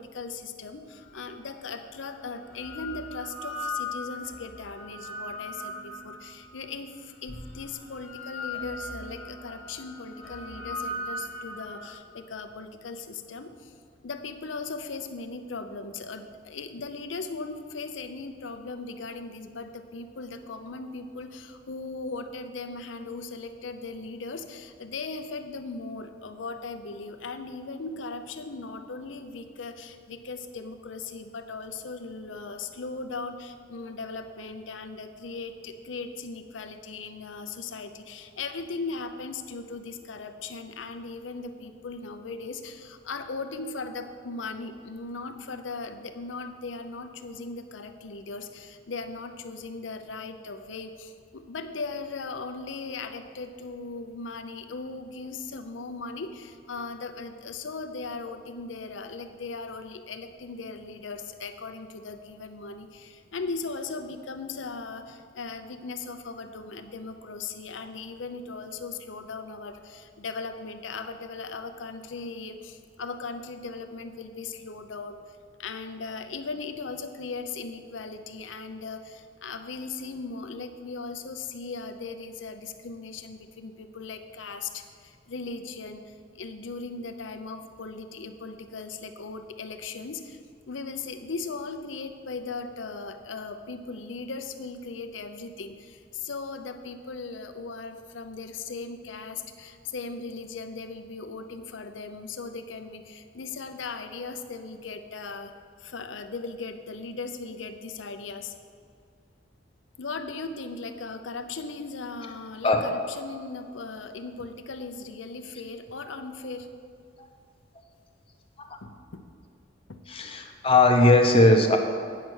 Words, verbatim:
political system, uh, the uh, tru- uh, even the trust of citizens get damaged. What I said before, if if these political leaders, uh, like uh, corruption political leaders enters to the like uh, political system, the people also face many problems. Uh, i- the leaders won't face any problem regarding this, but the people, the common people who voted them and who selected their leaders, they affect the more, uh, what I believe. And even corruption not only weak, uh, weakens democracy but also uh, slow down mm, development and uh, create creates inequality in uh, society. Everything happens due to this corruption, and even the people nowadays are voting for the money, not for the they- not they are not choosing the correct leaders, they are not choosing the right way, but they are uh, only addicted to money. Who gives some more money, uh, the, uh, so they are voting their uh, like they are only electing their leaders according to the given money. And this also becomes a, a weakness of our dem- democracy, and even it also slow down our development. Our develop our country our country development will be slowed down. And uh, even it also creates inequality. And uh, uh, we'll see more, like we also see uh, there is a discrimination between people like caste, religion, in- during the time of politi- politicals like vote elections. We will say this all create by that uh, uh, people leaders will create everything. So the people uh, who are from their same caste, same religion, they will be voting for them so they can be. These are the ideas they will get. Uh, for, uh, they will get the leaders will get these ideas. What do you think? Like uh, corruption is uh, like Uh, corruption in uh, in political is really fair or unfair? uh, yes, yes.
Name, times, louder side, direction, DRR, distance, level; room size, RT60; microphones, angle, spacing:
voice 1, 0.0-13.7 14.0-75.2 75.6-90.4 90.7-105.5 105.8-108.5 110.0-116.7 118.8-119.3 119.9-120.0, left 4 dB, 85° left, 8 dB, 0.7 m, -38 dB
sound 1, 1.2-1.3 2.2-6.5 7.3-11.9, left 2 dB, ahead, 1.3 m, -38 dB
voice 2, 120.1-121.8, left 2 dB, 30° left, 4 dB, 0.8 m, -19 dB
9.3 x 5.7 x 6.4 m, 2.3 s
head